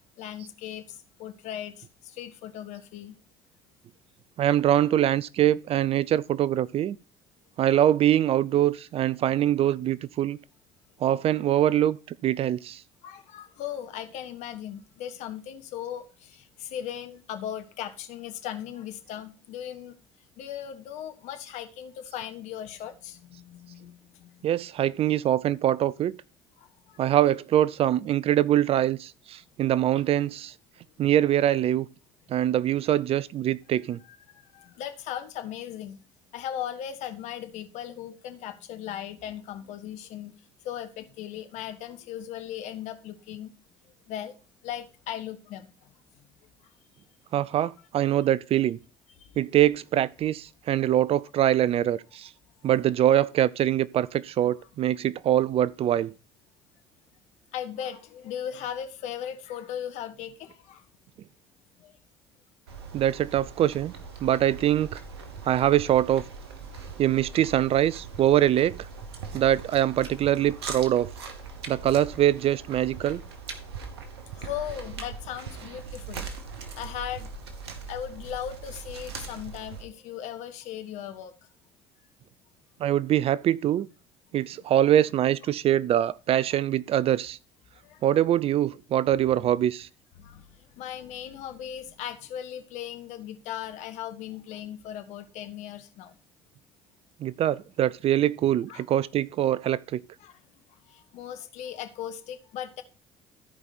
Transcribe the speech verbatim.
Landscapes, portraits, street photography. I am drawn to landscape and nature photography. I love being outdoors and finding those beautiful, often overlooked details. Oh, I can imagine. There's something so serene about capturing a stunning vista. Do you do you do much hiking to find your shots? Yes, hiking is often part of it. I have explored some incredible trails in the mountains near where I live, and the views are just breathtaking. That sounds amazing. I have always admired people who can capture light and composition so effectively. My attempts usually end up looking, well, like I look them. Haha, I know that feeling. It takes practice and a lot of trial and error, but the joy of capturing a perfect shot makes it all worthwhile. I bet. Do you have a favorite photo you have taken? That's a tough question, but I think I have a shot of a misty sunrise over a lake that I am particularly proud of. The colors were just magical. Oh, that sounds beautiful. I had I would love to see it sometime if you ever share your work. I would be happy to. It's always nice to share the passion with others. What about you? What are your hobbies? My main hobby is actually playing the guitar. I have been playing for about ten years now. Guitar, that's really cool. Acoustic or electric? Mostly acoustic, but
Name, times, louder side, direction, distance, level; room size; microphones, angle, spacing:
voice 1, 0.2-3.2 13.0-20.0 20.4-24.5 26.6-27.0 34.3-36.0 36.3-40.3 40.6-43.5 44.1-44.3 44.6-45.7 47.6-47.7 49.2-49.4 57.5-60.8 61.8-61.9 65.4-65.5 74.3-76.3 76.7-77.3 77.9-81.3 87.8-88.0 90.2-96.2 98.7-98.8 100.2-100.4 100.7-102.8, left 10 dB, 65° left, 1.2 m, -38 dB
voice 2, 4.4-7.0 7.6-10.4 11.0-12.0 12.2-12.8 24.4-26.1 27.0-30.5 31.0-31.9 32.3-34.0 47.3-48.8 49.4-52.3 52.6-56.1 62.9-63.9 64.2-65.0 65.4-66.2 67.0-68.8 69.3-71.1 71.7-73.2 82.8-83.9 84.3-87.4 88.0-89.9 97.2-100.0, right 12 dB, 50° right, 0.5 m, -23 dB
sound 1, 62.7-79.8, right 5 dB, 85° right, 1.2 m, -40 dB
14.0 x 5.0 x 4.2 m
hypercardioid pair, 60°, 13 cm